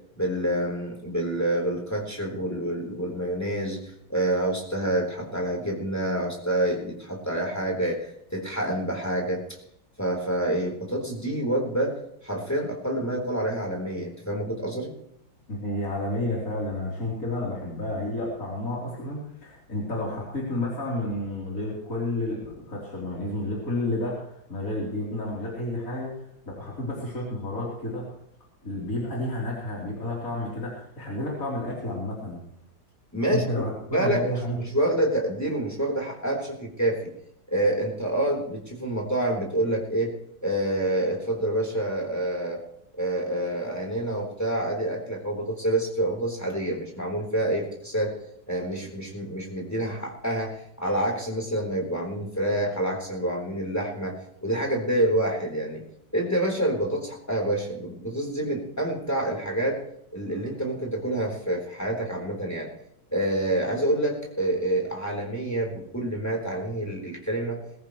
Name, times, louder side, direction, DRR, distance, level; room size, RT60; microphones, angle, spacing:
voice 1, 0.1-9.4 10.0-11.9 12.2-14.9 33.1-33.4 33.9-34.3 34.6-37.1 37.5-40.1 40.4-42.6 43.0-48.1 48.5-54.2 54.4-55.8 56.1-59.8 60.1-62.7 63.1-67.6, right 1 dB, 10° left, -1 dB, 3.8 m, -27 dB
voice 2, 15.5-26.3 26.6-28.0 28.6-32.4 33.3-34.6, left 1 dB, 45° left, -4 dB, 4.2 m, -31 dB
22.0 x 14.0 x 3.2 m, 0.74 s
omnidirectional pair, 2.1 m